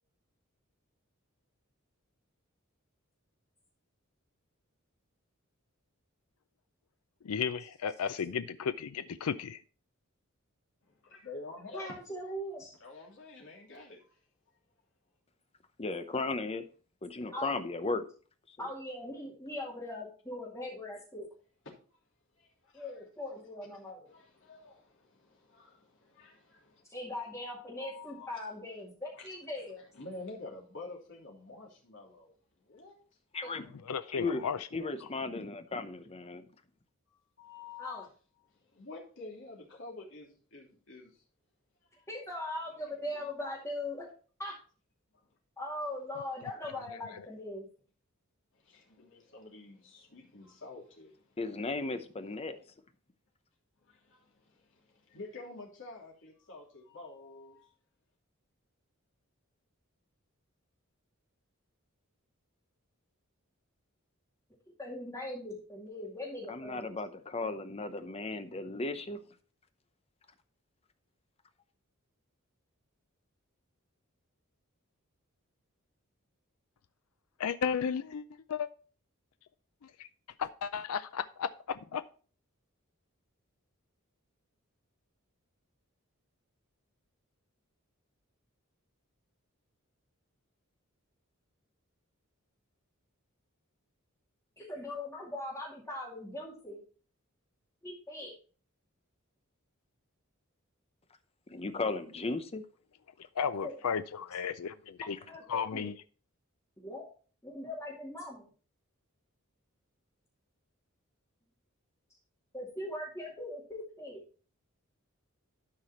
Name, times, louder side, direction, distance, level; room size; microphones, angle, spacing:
voice 1, 7.2-9.6 33.9-34.7 47.1-47.2 77.4-78.7 79.8-80.1 80.4-82.0 103.4-105.2 105.5-106.0, left 6 dB, 85° left, 0.5 m, -34 dB
voice 2, 10.8-12.0 12.8-14.2 21.6-21.7 22.3-23.1 24.1-26.8 27.8-28.5 29.1-29.3 29.8-33.0 37.1-38.1 38.4-41.2 41.9-42.0 42.8-43.3 45.1-45.3 46.1-46.2 48.5-51.4 53.8-57.7, left 3 dB, 60° left, 3.1 m, -49 dB
voice 3, 11.7-12.7 17.3-17.6 18.6-21.3 22.7-24.1 26.9-29.8 37.8-38.1 42.1-44.0 44.4-44.5 45.6-47.7 64.8-67.0 94.6-96.8 97.8-98.3 103.6-103.7 105.3-105.9 106.8-107.0 107.4-108.5 112.5-114.2, left 1 dB, 10° left, 2.5 m, -40 dB
voice 4, 15.8-16.6 17.0-18.0 18.5-18.6 33.3-33.6 34.1-34.4 34.7-36.5 51.4-52.6 66.5-69.2 101.5-102.6, left 3 dB, 30° left, 0.8 m, -35 dB
12.5 x 4.9 x 4.3 m
head